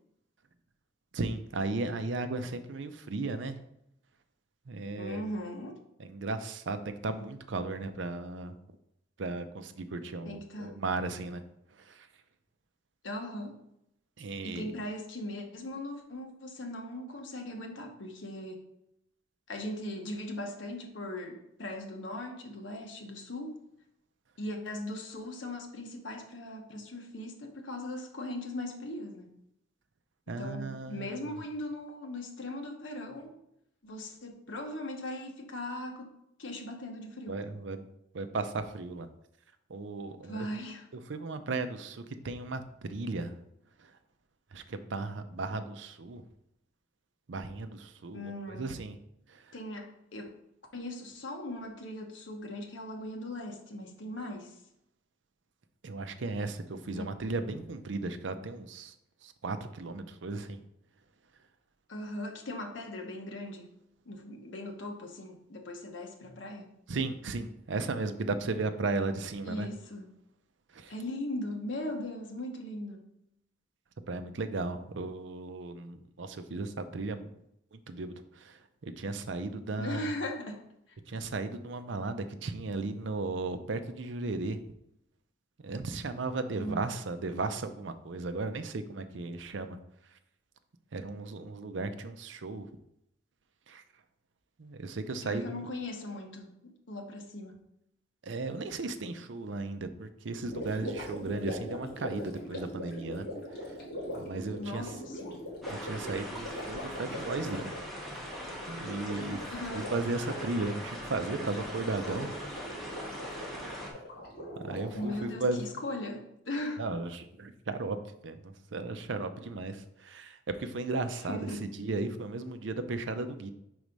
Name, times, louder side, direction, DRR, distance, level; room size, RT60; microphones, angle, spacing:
voice 1, 1.1-3.6 4.7-5.2 6.0-8.6 9.2-11.4 11.7-12.1 14.2-14.7 30.3-31.1 37.3-37.9 38.1-39.1 39.7-40.4 41.1-43.4 43.8-44.0 44.5-46.2 47.3-49.0 49.3-49.5 55.8-58.9 59.2-60.6 66.9-69.7 70.7-70.9 74.1-77.3 77.7-80.0 81.1-84.6 85.6-89.8 90.1-90.2 90.9-92.7 93.7-93.8 94.6-95.7 98.2-103.9 104.2-105.0 105.7-107.9 108.2-109.4 109.7-112.3 114.6-115.7 116.8-118.0 118.2-123.5, right 3 dB, 75° right, 9 dB, 0.6 m, -35 dB
voice 2, 5.0-5.8 10.2-10.8 13.0-13.6 14.4-18.6 19.5-23.6 24.4-29.3 30.3-33.4 33.8-36.1 36.4-37.4 40.3-40.9 48.1-48.8 49.5-50.4 50.7-54.5 56.9-57.1 61.9-63.7 64.0-66.7 69.4-70.1 70.9-73.0 79.8-81.0 86.6-86.9 95.2-96.5 96.9-97.6 104.6-105.3 109.5-109.9 114.9-116.8 121.3-121.6, left 1 dB, 80° left, 2 dB, 1.1 m, -39 dB
Gurgling, 100.4-115.7, left 1 dB, 55° left, 2.1 m, -41 dB
sound 1, 105.6-113.9, equal, ahead, 1.3 m, -41 dB
4.7 x 4.2 x 5.2 m, 0.78 s
head